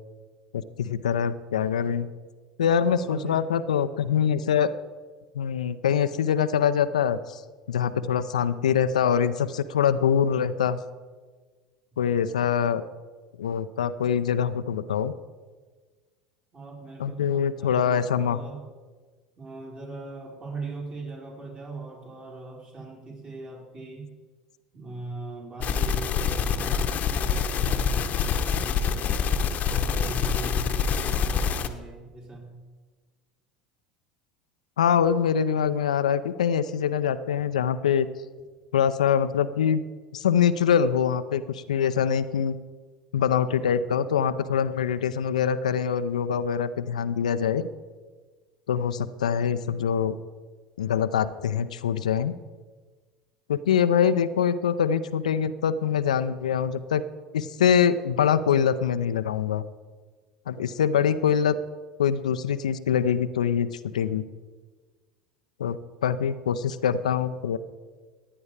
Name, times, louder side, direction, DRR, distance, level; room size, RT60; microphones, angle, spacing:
voice 1, 0.5-2.1 2.6-4.7 5.3-7.4 7.7-10.8 12.0-12.8 13.4-15.1 17.0-18.4 34.8-38.1 38.7-39.8 40.1-42.6 43.1-47.7 48.7-50.2 50.8-52.3 53.5-57.0 57.3-59.6 60.5-61.6 62.0-64.2 65.6-67.6, left 8 dB, 80° left, 12 dB, 0.5 m, -24 dB
voice 2, 2.8-3.4 16.5-18.6 19.4-24.1 24.7-29.3 29.6-32.5, right 3 dB, 35° right, -1 dB, 4.2 m, -39 dB
sound 1, 25.6-31.7, left 7 dB, 40° left, 1.0 m, -26 dB
16.0 x 9.9 x 4.8 m, 1.4 s
figure-of-eight pair, 70°, 4 cm